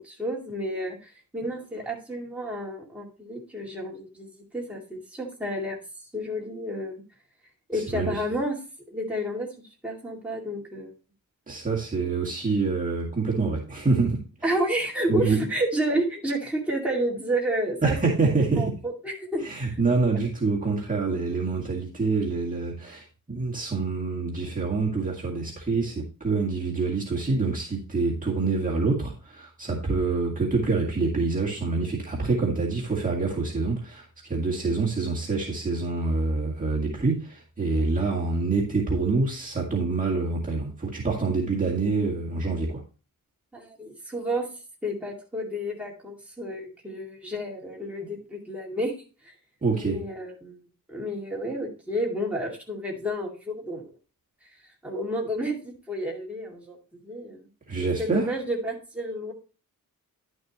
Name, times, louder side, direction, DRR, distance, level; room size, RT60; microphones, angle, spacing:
voice 1, 0.0-5.8 6.1-7.0 7.7-8.6 8.9-9.5 9.8-10.9 14.4-18.1 18.5-19.8 37.7-37.8 43.5-44.5 44.8-48.9 49.2-49.3 49.8-50.6 50.9-53.9 54.8-56.8 57.0-57.4 58.0-59.3, equal, 5° right, -3 dB, 2.4 m, -30 dB
voice 2, 7.7-8.2 11.5-14.2 15.1-15.4 17.8-18.7 19.4-42.8 49.6-50.0 57.7-58.3, right 3 dB, 25° right, -5 dB, 1.9 m, -26 dB
11.0 x 6.6 x 3.0 m, 0.34 s
wide cardioid pair, 150°, 34 cm